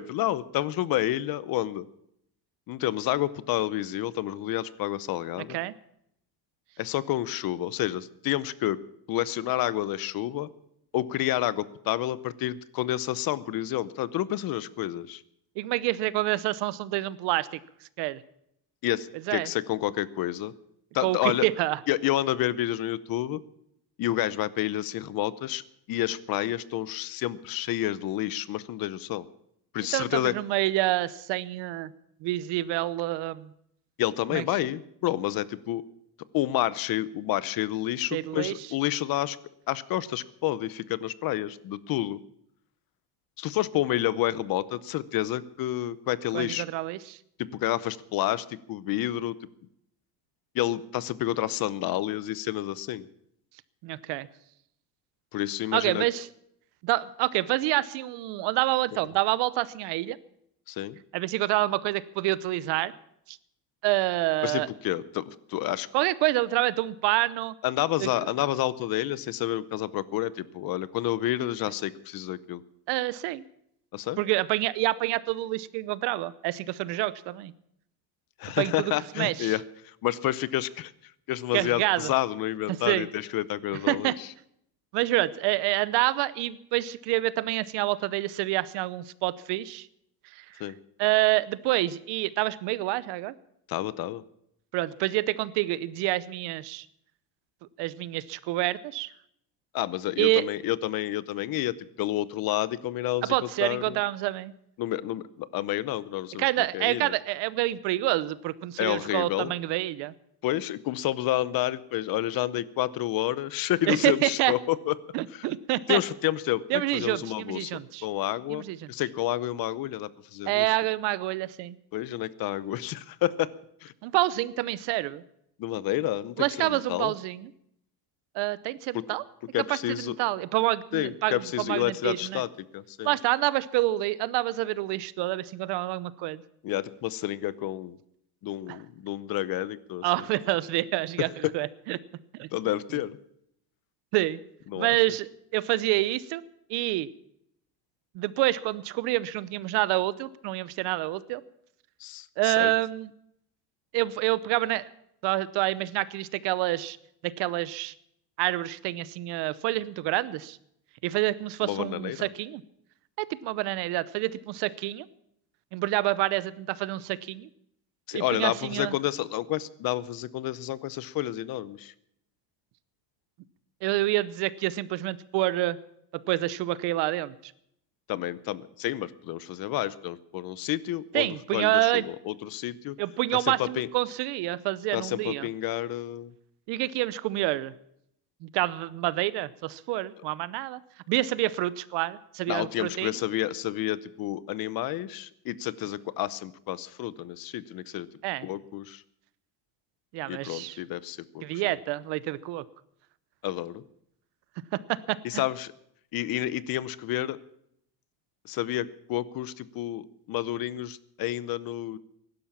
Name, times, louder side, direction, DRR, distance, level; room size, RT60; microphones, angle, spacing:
voice 1, 0.0-1.8 2.7-5.6 6.8-8.8 9.1-10.5 10.9-15.2 18.8-20.5 20.9-21.4 21.9-23.4 24.0-25.6 25.9-29.3 29.7-30.3 34.0-35.8 36.3-39.4 39.7-42.2 43.4-46.7 47.4-49.4 50.5-53.1 55.3-56.1 60.7-61.0 64.4-65.9 67.6-72.6 73.9-74.2 78.4-80.9 81.3-84.3 90.6-90.8 93.7-94.2 99.7-103.3 103.6-104.0 104.8-107.2 108.8-109.5 110.4-115.0 115.3-115.5 115.9-120.7 121.9-123.5 123.8-123.9 125.6-127.1 128.9-129.0 129.5-130.1 130.9-132.5 132.7-133.1 136.6-138.0 138.4-140.3 141.4-141.5 142.5-143.2 144.7-145.0 152.0-152.7 161.6-162.3 168.1-171.9 178.1-183.0 183.3-183.9 184.9-186.3 192.5-198.1 198.4-199.0 200.3-201.8 203.4-203.8 205.2-205.7 206.1-207.4 208.4-212.0, left 14 dB, 60° left, 19 dB, 0.8 m, -29 dB
voice 2, 15.6-17.5 18.0-18.2 19.3-19.5 21.0-21.8 29.9-31.9 32.2-33.5 34.3-34.4 38.1-38.5 46.3-47.2 53.8-54.3 55.7-56.3 56.8-60.2 61.1-62.9 63.3-63.4 63.8-64.7 65.9-67.5 68.0-68.1 72.9-73.4 74.2-77.5 78.6-79.5 81.5-82.1 82.7-83.1 83.9-84.2 84.9-89.9 90.4-90.5 91.0-93.3 94.7-96.9 97.8-99.1 100.2-100.5 103.3-104.5 106.4-110.1 113.9-114.5 115.1-116.0 116.7-118.1 118.5-118.8 120.5-121.8 124.0-125.2 126.4-127.5 128.3-129.2 129.7-132.4 133.0-136.4 138.7-138.8 140.0-142.0 142.4-142.5 144.1-144.4 144.8-146.4 146.7-147.1 148.1-151.4 152.4-153.1 153.9-154.9 155.2-157.0 157.2-157.9 158.4-160.6 161.0-162.6 163.2-165.1 165.7-167.5 168.1-168.9 173.8-175.8 176.1-177.5 181.1-182.1 183.0-185.5 186.7-187.7 188.4-190.8 191.1-193.1 198.2-198.5 200.1-200.8 201.4-202.6 204.7-205.4, right 17 dB, 85° right, 19 dB, 0.8 m, -27 dB
16.0 x 11.5 x 7.2 m, 0.74 s
cardioid pair, 140°, 40 cm